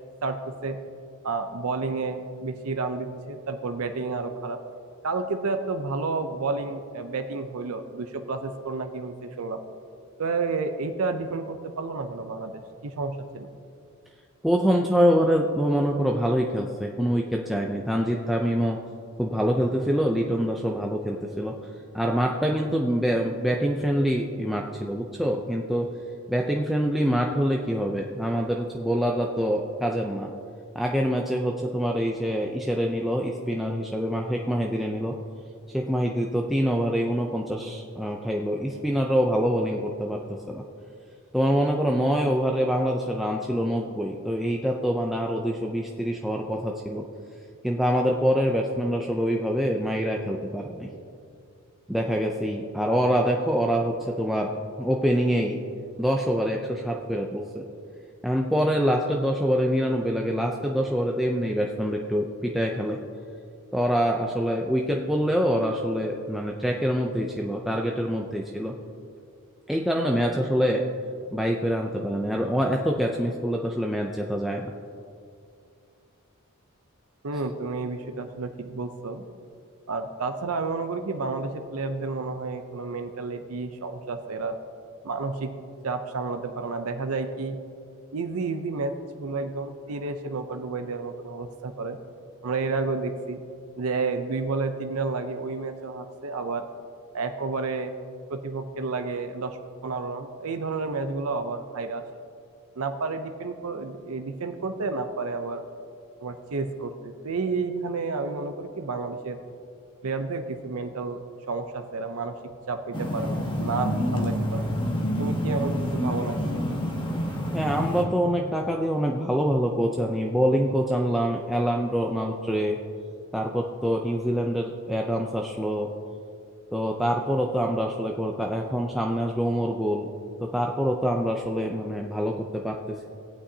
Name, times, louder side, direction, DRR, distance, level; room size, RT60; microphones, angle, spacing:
voice 1, 0.2-0.8 1.2-4.6 5.0-9.6 10.2-13.5 77.2-79.2 79.9-84.6 85.0-85.5 85.8-87.6 88.1-92.0 92.4-93.4 93.8-96.7 97.1-97.9 98.3-99.6 99.8-102.0 102.8-105.6 106.2-109.4 110.0-111.2 111.5-112.4 112.7-114.7 115.2-116.4, right 4 dB, 75° right, 7 dB, 0.6 m, -30 dB
voice 2, 14.4-18.8 19.2-21.5 21.9-25.9 26.3-30.3 30.8-35.1 35.7-40.6 41.3-47.1 47.6-50.9 51.9-55.6 56.0-57.7 58.2-63.0 63.7-68.8 69.7-70.8 71.3-74.7 117.5-122.8 123.3-125.9 126.7-130.1 130.4-133.0, equal, ahead, 0 dB, 0.4 m, -25 dB
sound 1, 112.9-118.0, equal, 20° left, 1.1 m, -28 dB
17.5 x 8.6 x 2.8 m, 2.4 s
head